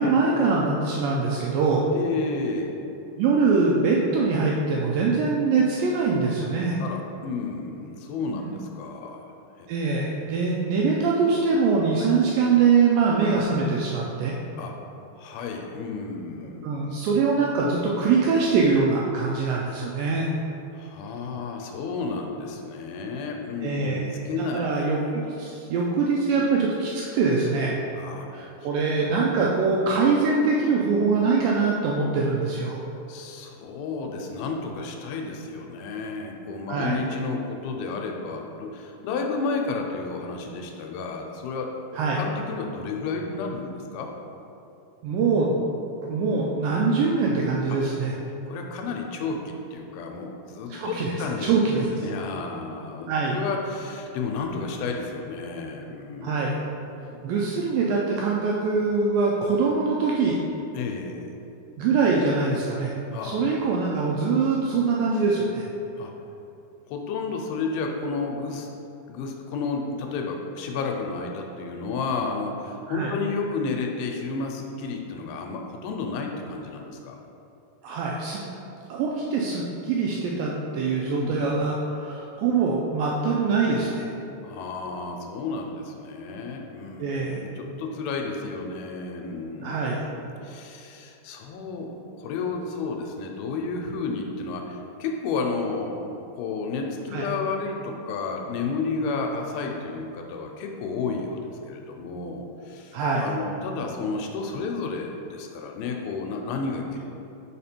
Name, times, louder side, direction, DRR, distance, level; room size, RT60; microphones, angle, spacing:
voice 1, 0.0-1.8 3.2-6.8 8.3-8.6 9.7-14.4 16.6-20.3 23.6-24.2 24.5-25.0 25.3-27.7 28.3-32.8 36.7-37.1 41.9-42.2 45.0-45.5 46.1-48.2 50.7-51.1 51.4-51.9 53.1-53.4 56.2-56.6 57.2-60.4 61.8-63.0 63.2-65.7 72.9-73.1 77.8-78.4 78.9-84.1 87.0-87.5 89.6-90.1 97.1-97.3 102.9-103.3, right 4 dB, 85° right, -3 dB, 2.0 m, -23 dB
voice 2, 1.9-2.7 6.8-9.7 10.0-10.3 12.0-12.1 14.6-14.7 15.2-16.7 20.7-24.6 27.9-28.3 29.1-29.2 33.1-41.7 42.2-44.1 47.7-47.8 48.5-56.3 56.6-56.8 57.1-57.3 60.7-61.3 63.1-63.4 66.0-66.1 66.9-68.7 69.1-77.2 81.1-81.6 84.4-89.8 90.0-91.9 92.2-96.0 96.3-107.0, left 4 dB, 80° left, 2 dB, 2.4 m, -32 dB
5.3 x 4.1 x 4.3 m, 2.8 s
omnidirectional pair, 4.4 m